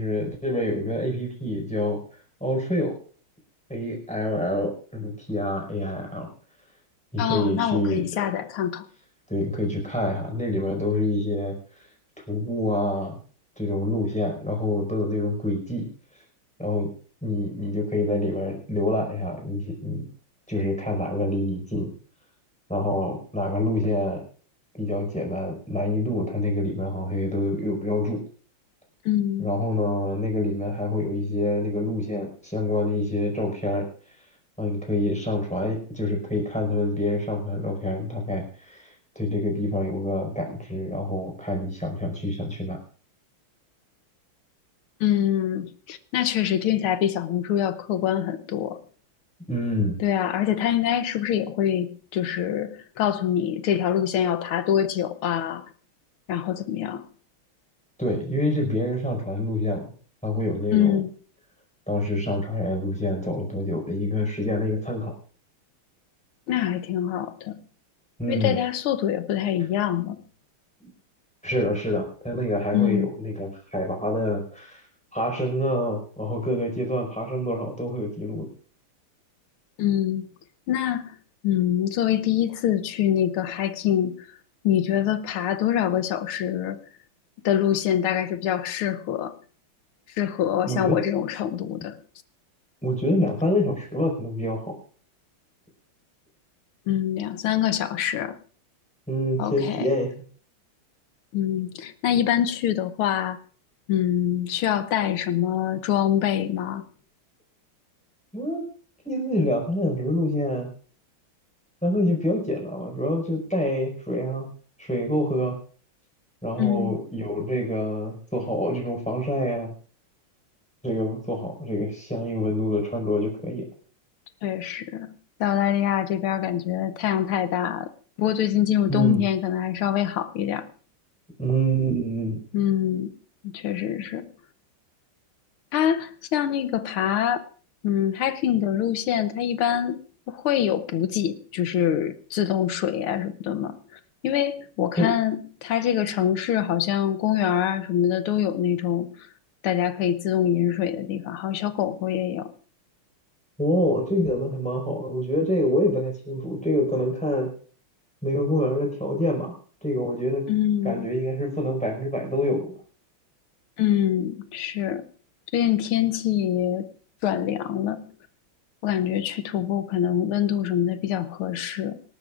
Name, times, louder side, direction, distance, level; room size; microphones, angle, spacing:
voice 1, 0.0-2.0 2.4-2.9 3.7-6.3 7.1-8.0 9.3-11.5 12.3-13.2 13.6-15.8 16.6-16.9 17.2-20.1 20.5-21.9 22.7-24.2 24.8-28.2 29.4-33.8 34.6-42.8 49.5-50.0 58.0-59.9 60.2-61.0 61.9-65.1 68.2-68.6 70.8-70.9 71.4-74.8 75.1-78.5 90.7-91.0 92.8-94.7 99.1-100.1 108.3-108.6 109.0-110.7 111.8-114.5 114.8-115.6 116.4-119.7 120.8-123.6 128.9-129.2 131.4-132.4 145.0-145.1 153.6-157.5 158.2-160.4 160.8-162.7, left 1 dB, 5° left, 4.7 m, -26 dB
voice 2, 7.2-8.9 29.1-29.5 45.0-48.8 50.0-55.7 56.3-57.1 60.7-61.1 66.5-67.6 68.3-70.2 72.7-73.2 79.8-80.3 80.7-81.2 81.4-84.3 84.6-86.8 87.4-89.4 90.1-92.0 96.9-98.4 99.4-99.9 101.3-103.4 103.9-106.8 116.6-117.0 124.4-125.1 125.4-127.9 128.2-130.7 132.5-133.2 133.4-134.3 135.7-137.4 137.8-143.8 144.2-149.3 149.6-152.5 160.5-161.1 163.8-165.0 165.5-166.9 167.2-168.0 168.8-172.0, left 10 dB, 80° left, 1.7 m, -25 dB
26.0 x 12.5 x 2.5 m
omnidirectional pair, 2.3 m